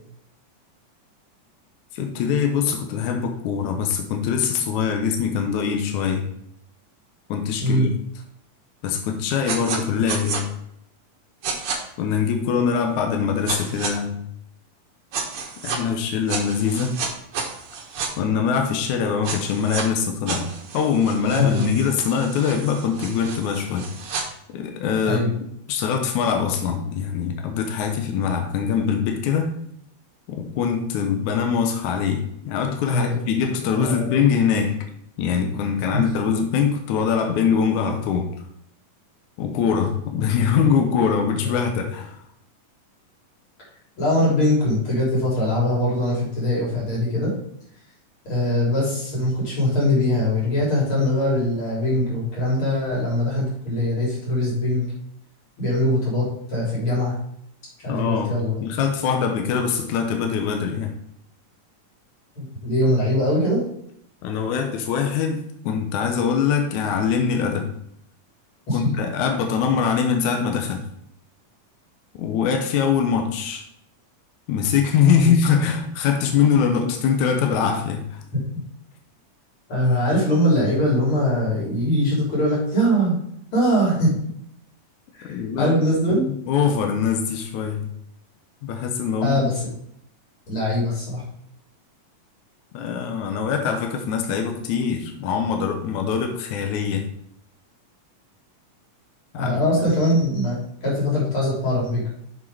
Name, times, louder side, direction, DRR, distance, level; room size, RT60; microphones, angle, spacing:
voice 1, 1.9-6.3 7.3-7.9 8.8-10.5 12.0-14.2 15.6-17.0 18.2-20.5 20.7-23.9 24.5-25.2 25.7-29.5 30.3-34.8 35.2-38.3 39.4-42.2 57.9-61.0 64.2-67.7 68.7-70.8 72.2-73.7 74.5-78.2 85.2-85.7 86.1-87.9 88.6-89.4 92.7-97.1 99.3-99.6, left 7 dB, 75° left, 3 dB, 2.2 m, -23 dB
voice 2, 7.6-7.9 21.4-21.7 25.0-25.3 32.9-33.1 33.7-34.1 35.9-36.0 41.4-41.5 44.0-47.3 48.2-54.9 55.6-57.1 57.8-58.6 62.4-63.6 68.7-68.8 75.2-75.3 78.3-78.4 79.7-83.2 83.5-84.1 85.2-86.2 89.2-89.6 90.5-91.2 99.3-102.1, left 1 dB, 40° left, -5 dB, 4.2 m, -22 dB
sound 1, 9.5-9.8 10.1-10.4 11.4-11.8 13.5-13.9 15.1-15.8 16.3-18.1 19.2-19.8 20.3-24.2, right 5 dB, 55° right, 1.9 m, -31 dB
7.3 x 6.4 x 4.8 m, 0.73 s
omnidirectional pair, 3.7 m